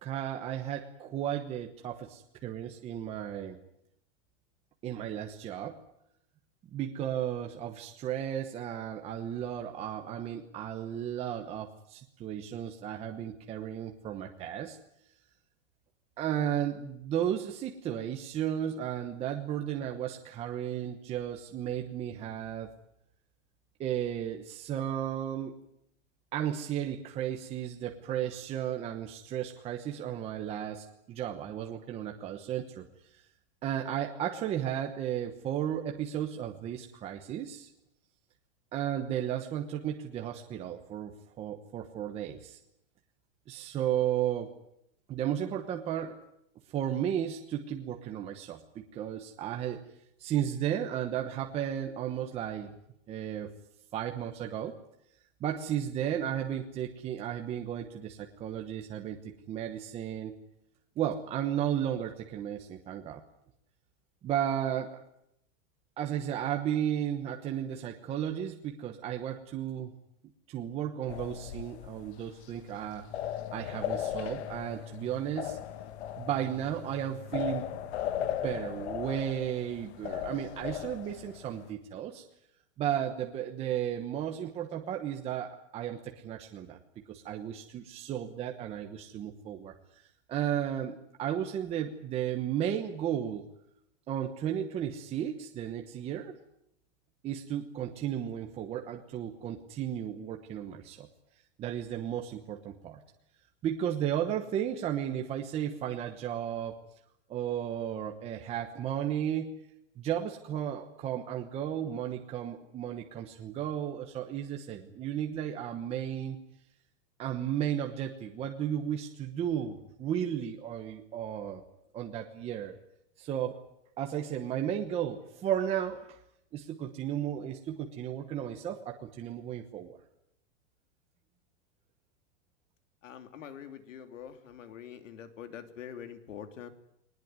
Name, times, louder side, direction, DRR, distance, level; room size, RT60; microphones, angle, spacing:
voice 1, 0.0-3.6 4.8-5.8 6.7-14.8 16.2-22.7 23.8-25.6 26.3-32.9 33.6-37.7 38.7-42.6 43.5-44.5 45.1-46.2 46.7-49.8 50.2-52.7 53.1-53.5 53.9-54.7 55.4-60.4 61.0-63.2 64.2-65.0 66.0-69.9 70.5-73.1 73.5-75.6 76.2-77.6 78.2-82.2 82.8-89.7 90.3-93.4 94.1-96.4 97.2-101.1 101.6-103.0 103.6-106.8 107.3-109.6 110.0-116.4 117.2-121.6 121.9-122.8 123.2-123.6 124.0-126.2 126.5-130.0, right 10 dB, 15° right, 3 dB, 1.1 m, -34 dB
sound 1, 71.1-81.7, left 11 dB, 60° left, 1.4 m, -38 dB
voice 2, 133.0-136.7, left 8 dB, 85° left, 8 dB, 3.2 m, -45 dB
20.5 x 20.0 x 9.5 m, 0.77 s
supercardioid pair, 170°, 37 cm